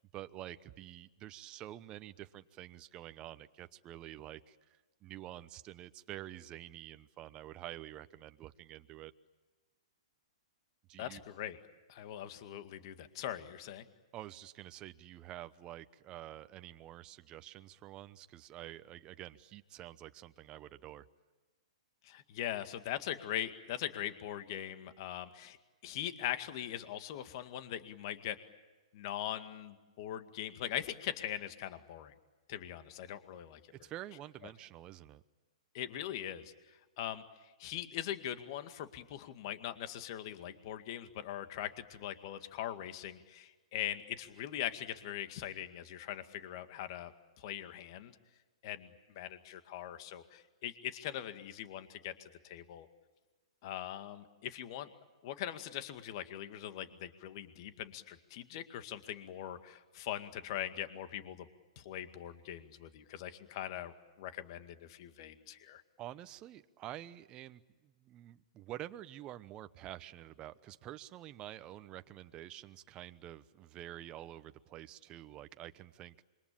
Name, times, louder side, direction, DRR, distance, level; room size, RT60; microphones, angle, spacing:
voice 1, 0.1-9.1 10.9-11.2 14.1-21.1 33.8-35.2 66.0-76.2, right 13 dB, 25° right, 11 dB, 0.9 m, -48 dB
voice 2, 11.0-11.6 11.9-13.9 22.0-25.6 25.8-28.4 28.9-32.1 32.5-33.6 35.7-47.1 47.4-48.2 48.6-52.9 53.6-54.9 55.2-61.5 61.8-65.8, left 11 dB, 45° left, 9 dB, 2.1 m, -41 dB
26.5 x 24.0 x 8.9 m, 1.2 s
hypercardioid pair, 125°, 3 cm